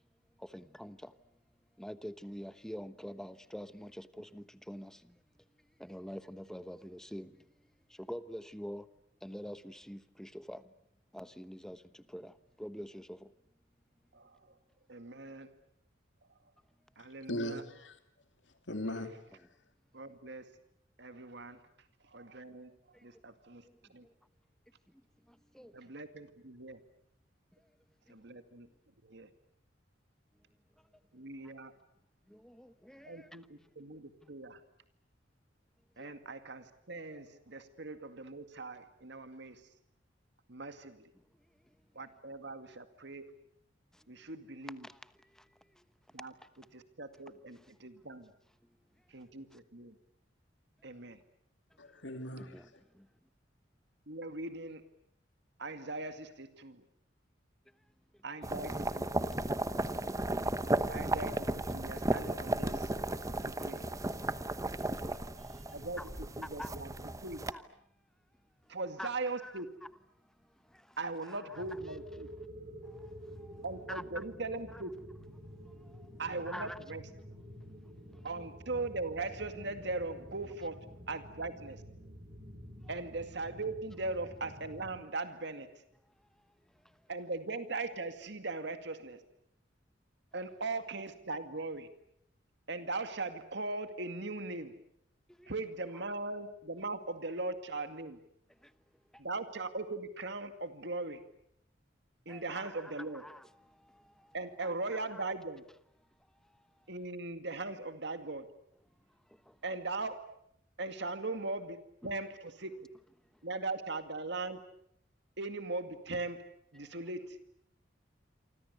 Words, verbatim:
of encounter. nine thirty, we are here on Clubhouse. Try as much as possible to join us, and your life will never ever be the same. So God bless you all, and let us receive Christopher as he leads us into prayer. God bless you, Sopho. Amen. Hallelujah. Amen. God bless everyone for joining this afternoon. It's a blessing to be here. It's a blessing to be here. We are entering into the mood of prayer, and I can sense the Spirit of the Most High in our midst massively. Whatever we shall pray, we should believe that it is settled and it is done. In Jesus' name, amen. Amen. We are reading Isaiah sixty-two. Isaiah For Zion's sake, I will not hold my peace. On Jerusalem's sake, I will not rest until the righteousness thereof go forth as brightness, and the salvation thereof as a lamp that burneth. And the Gentiles shall see thy righteousness, and all kings thy glory. And thou shalt be called a new name, which the man, the mouth of the Lord shall name. Thou shalt also be crowned of glory in the hands of the Lord, and a royal diadem in the hands of thy God. And thou and shall no more be termed forsaken, neither shall thy land any more be termed desolate.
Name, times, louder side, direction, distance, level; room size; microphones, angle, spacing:
voice 1, 0.4-1.2 1.8-5.2 5.8-7.5 7.9-8.9 9.2-10.7 11.1-13.3 22.9-23.1 23.6-24.1 24.9-25.0 25.3-25.9 28.1-28.3 31.4-31.5 32.3-33.7 34.2-34.3 36.0-36.1 43.9-44.3 44.8-45.8 47.3-48.2 49.5-49.6 52.4-52.7 52.9-53.1 58.1-58.5 64.9-66.1 66.4-67.0 67.5-67.7 68.6-69.9 70.4-71.0 71.2-72.0 72.8-74.2 74.7-74.9 75.6-76.1 76.5-76.8 78.1-78.3 82.8-82.9 86.8-87.0 95.3-95.5 98.5-98.7 99.1-99.2 102.3-105.4 106.4-107.0 109.3-109.6 112.0-112.1 116.7-117.0, equal, 5° left, 1.2 m, -48 dB
voice 2, 14.9-15.5 17.0-17.6 19.9-20.5 21.0-21.6 22.1-22.8 23.0-23.6 23.9-24.0 25.7-26.8 28.1-28.7 29.0-29.3 31.1-31.7 33.1-34.6 36.0-39.6 40.5-41.0 42.0-43.3 44.1-44.9 46.1-46.3 46.7-48.3 49.1-49.9 50.8-51.2 54.1-54.8 55.6-56.8 58.2-59.4 60.9-61.3 61.7-62.9 63.4-63.9 65.7-66.0 66.4-66.9 67.2-67.4 68.7-69.7 71.0-72.3 73.6-75.0 76.2-77.0 78.2-81.8 82.9-85.7 87.1-89.2 90.3-91.9 92.7-94.8 95.5-98.2 99.2-101.3 102.3-103.2 104.3-105.6 106.9-108.5 109.6-110.2 110.8-112.8 113.4-114.6 115.4-117.4, right 3 dB, 65° right, 2.2 m, -39 dB
voice 3, 17.0-18.0 18.7-19.2 51.8-52.7, left 1 dB, 70° left, 2.7 m, -39 dB
sound 1, 58.4-67.5, right 2 dB, 20° right, 1.0 m, -34 dB
sound 2, 71.5-85.0, equal, 45° right, 6.4 m, -50 dB
28.0 x 25.0 x 8.2 m
head